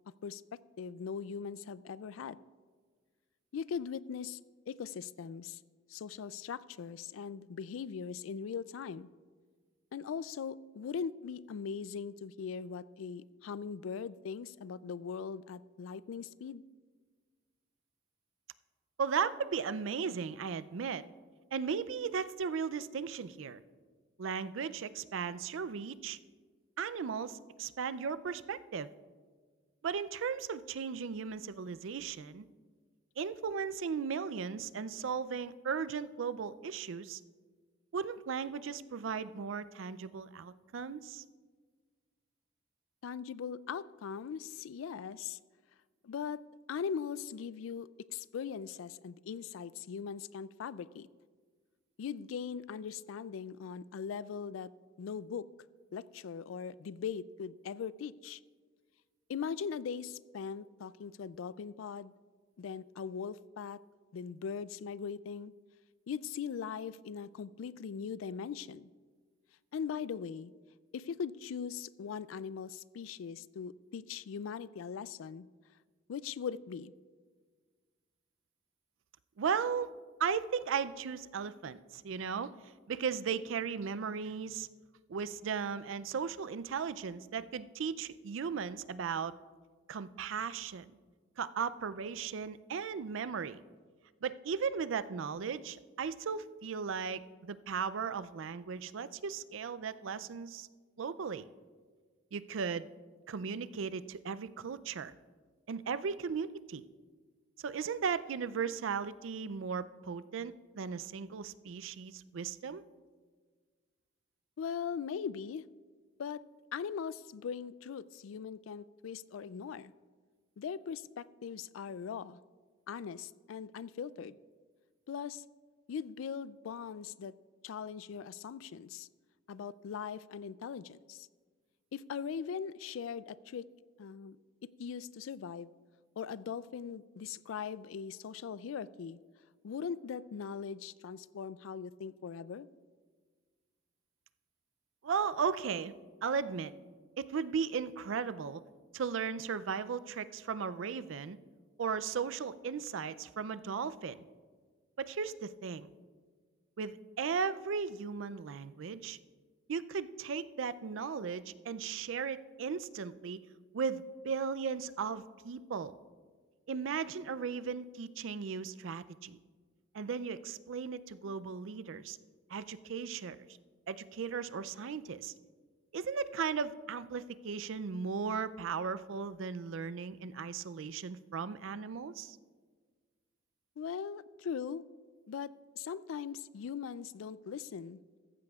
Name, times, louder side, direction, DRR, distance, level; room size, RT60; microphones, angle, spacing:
voice 1, 0.8-2.4 3.5-4.4 4.7-5.6 5.9-9.1 9.9-16.6 43.0-45.4 46.0-46.4 46.7-51.1 52.0-54.7 55.0-55.5 55.9-58.4 59.3-62.1 62.6-63.8 64.1-65.5 66.1-68.9 69.7-70.5 70.9-75.5 76.1-76.9 114.6-115.6 116.2-116.4 116.7-119.9 120.6-122.4 122.9-124.4 125.1-125.4 125.9-127.4 127.6-129.1 129.5-131.3 131.9-133.7 134.0-134.4 134.6-135.7 136.2-139.2 139.6-142.7 183.8-184.8 185.3-188.0, left 6 dB, 90° left, 18 dB, 0.3 m, -40 dB
voice 2, 19.0-21.0 21.5-23.6 24.2-26.2 26.8-28.9 29.8-32.4 33.2-37.2 37.9-41.2 79.4-79.9 80.2-82.5 82.9-84.7 85.1-89.3 89.9-91.0 91.4-93.6 94.2-100.7 101.0-101.5 102.3-102.9 103.3-105.1 105.7-106.8 107.6-112.8 145.0-145.9 146.2-146.7 147.2-148.6 148.9-151.4 151.8-154.2 155.0-155.9 156.8-159.2 159.7-163.4 163.7-165.9 166.7-169.4 169.9-172.2 172.5-173.4 173.9-175.3 175.9-182.4, right 6 dB, 70° right, 16 dB, 0.4 m, -36 dB
14.5 x 14.5 x 2.4 m, 1.5 s
head